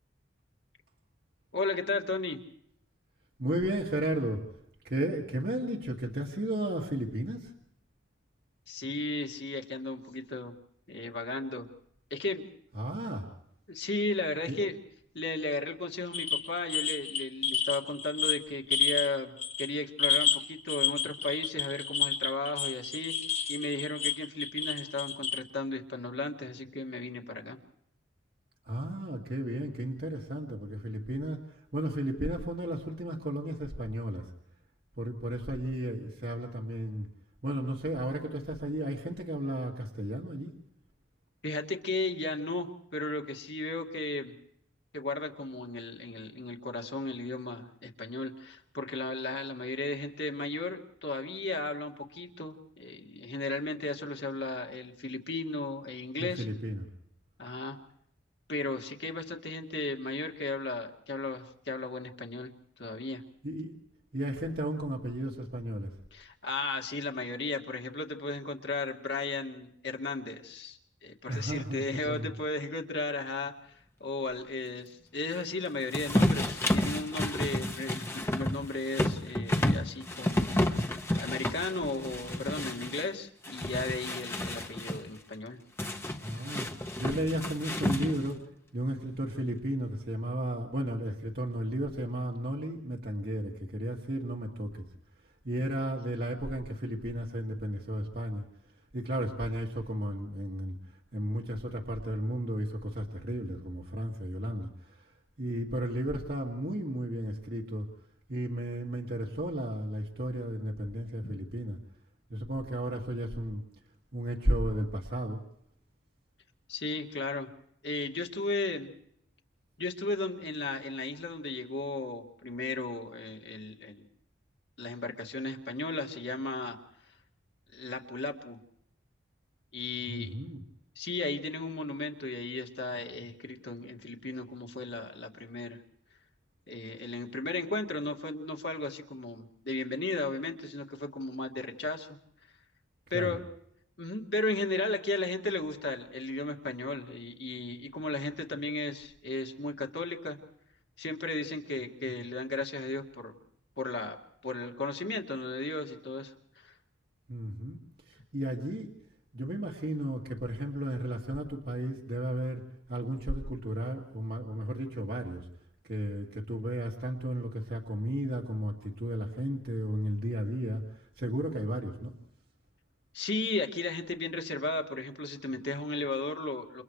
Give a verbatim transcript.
Hola, ¿qué tal, Tony? Muy bien, Gerardo. ¿Qué, qué me han dicho? ¿Que te has ido a Filipinas? Sí, sí, aquí ando un poquito eh, vagando. Es que, Ah, sí, la verdad es ¿qué? que le, le agarré el consejo a mi papá. Yo le, le- le estaba contando de que quería, quería explorar un poquito en otros países, a ver cómo es el trabajo y así. Y me dijeron que aquí en Filipinas estaban contratando hispanohablantes, así que me vine para acá. Ah, qué bien, qué interesante, porque Filipinas, bueno, Filipinas fue una de las últimas colonias españolas. Por, por eso allí eh, se habla también, bueno, no sé, ahora que tú estás allí, ¿hay gente que habla castellano allí? Fíjate que ya no, pero lo que sí veo que se guarda como en el, en el, en el corazón el idioma español, porque la, la, la mayoría de gente mayor todavía habla un poquito, eh, generalmente ya solo se habla el filipino e El inglés, filipino. ajá, pero sí que hay bastante gente mayor que habla, que habla, que habla buen español todavía. Y, y- y hay gente aún con apellidos españoles. Ah, sí, la mayoría. Por ejemplo, te puedes encontrar Brian Hernández, eh, por decirte, o te Claro. puedes encontrar, ajá, o al- es, es así la mayoría de nombres. Tienen un nombre, el, el primer nombre es eh, así con americano o, perdón, en inglés, y ya de ahí el, el apellido en español. Yo leí hace mucho un libro de un escritor filipino que se llamaba, bueno, el escritor no, el libro se llamaba Noli Me Tangere, que quería decir no me toques. Y era de la época en que Filipinas se independizó de España. Y claro, España hizo como en, en- en muchas otras partes del mundo, hizo cosas terribles, como Francia y Holanda. Y, pero el libro estaba muy, muy bien escrito y me, me interesó la, la historia de independencia de Filipinas. Yo supongo que ahora eso ya es un, un hecho del pasado. Sí, claro. Eh, yo estuve, yo estuve don- en la, en la isla donde llegó primero eh, el- el- las embarcaciones españolas, se llama Lapu-Lapu. Ujú. Y sí, ahí tienen un monumento y ahí está eh, escrito en, en filipino cómo fue la, la primer, eh, el, el primer encuentro. No fue, no fue algo así como de bienvenida, obviamente, sino que fue como más de rechazo. Claro. Pero, ujú, pero en general aquí a la gente le gusta el, el idioma español y, y- y como la gente también es, es muy católica, siempre dicen que, que le dan gracias a Dios por, por la, por el conocimiento, ¿no?, de Dios y todo eso. Ujú. Y allí, yo me imagino que, por ejemplo, en relación a tu país debe haber algún choque cultural, o, ma- o mejor dicho, varios, que, que tú veas tanto en lo que sea comida como actitud de la gente o en el día a día. Seguro que hay varios, ¿no? Sí, aquí la gente es bien reservada. Por ejemplo, si te metes a un elevador, lo, lo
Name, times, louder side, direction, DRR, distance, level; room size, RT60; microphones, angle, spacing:
voice 1, 1.5-2.4 8.7-10.5 10.9-11.7 12.1-12.5 13.7-14.8 15.1-23.1 23.5-27.6 41.4-44.3 44.9-56.5 57.4-57.8 58.5-62.5 62.8-63.2 66.1-73.7 74.0-85.6 111.2-111.3 116.7-117.5 117.8-118.9 119.8-124.0 124.8-126.8 127.7-128.6 129.7-130.3 131.0-135.8 136.7-142.1 143.1-143.4 144.0-150.4 151.0-153.3 153.8-154.2 154.4-156.7 173.1-176.8, left 2 dB, 65° left, 2 dB, 2.2 m, -35 dB
voice 2, 3.4-4.4 4.8-7.5 12.7-13.3 14.5-14.6 28.7-34.3 35.0-37.1 37.4-40.5 56.2-56.9 63.4-63.8 64.1-65.9 71.3-72.3 86.2-86.7 87.0-88.4 88.7-94.9 95.4-98.4 98.9-100.8 101.1-105.1 105.4-107.9 108.3-111.8 112.3-113.6 114.1-115.4 130.0-130.6 143.1-143.4 157.3-157.8 158.1-158.9 159.3-165.5 165.8-172.1, right 1 dB, 55° right, -1 dB, 2.2 m, -34 dB
sound 1, 16.1-19.1 19.4-19.7 20.0-25.4, left 8 dB, 35° left, 1.5 m, -30 dB
sound 2, 75.9-83.1 83.4-85.0 85.8-88.4, left 1 dB, 15° left, 1.2 m, -31 dB
29.5 x 29.5 x 3.3 m, 0.72 s
head